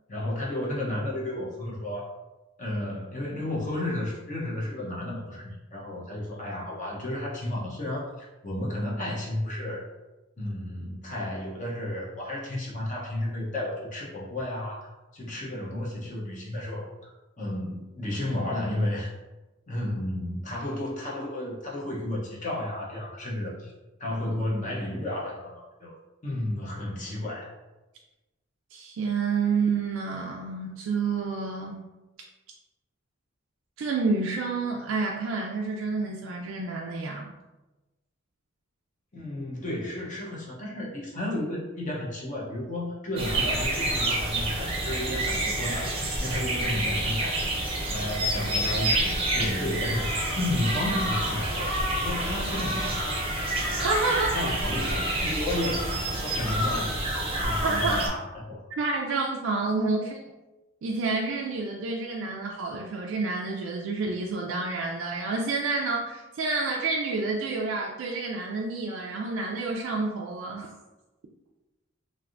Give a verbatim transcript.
然后他就那个男的就给我朋友说，呃，因为因为我朋友认识的是认识的是个男的嘛，不是女的，然后他就说，哎呀，我觉得还挺好的，虽然我们可能爱情不是嗯太有，但是我还是挺喜欢他平时可以带我去吃火锅呀，去吃各种东西，去旅行的时候，嗯，旅行玩儿的，因为嗯，他会都他都呃他都会给我结账呀这样的，甚至他会给我买礼物呀，乱七八糟的，就嗯很奇怪。天呐，这这个女生，哎呀，看来她是真的很喜欢这个男的呀。嗯，对，是是很喜欢，但是还有一个一点很奇怪，比如说这个男的他追这个女生，其实有点怎么说呢？因为他觉得这个女的挺好的，他想和她一起过一辈子，但是女方是不支持的，说他其实不喜欢，不太讨喜，所以我也我很迷茫，我很迷茫，然后太正常了，可能是以前这个女的对这个男的好的时候，这男的觉得就是理所当然的。然后现在呢，现在呢，这女的就有点儿对这个男的腻了，然后男的又上头了。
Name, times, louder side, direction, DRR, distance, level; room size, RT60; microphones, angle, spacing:
voice 1, 0.1-2.1 2.6-9.9 10.4-17.1 17.4-19.1 19.7-23.7 24.0-26.0 26.2-27.5 39.1-45.9 46.2-47.5 47.8-53.1 54.3-55.9 56.2-56.9 57.4-58.6, left 1 dB, 40° left, -4 dB, 0.7 m, -32 dB
voice 2, 28.7-31.8 33.8-37.3 53.8-54.5 57.6-58.1 58.8-60.2 60.8-70.7, right 3 dB, 85° right, -1 dB, 0.3 m, -29 dB
sound 1, 43.2-58.1, right 1 dB, 30° right, 0.6 m, -28 dB
3.2 x 2.6 x 2.4 m, 1.1 s
head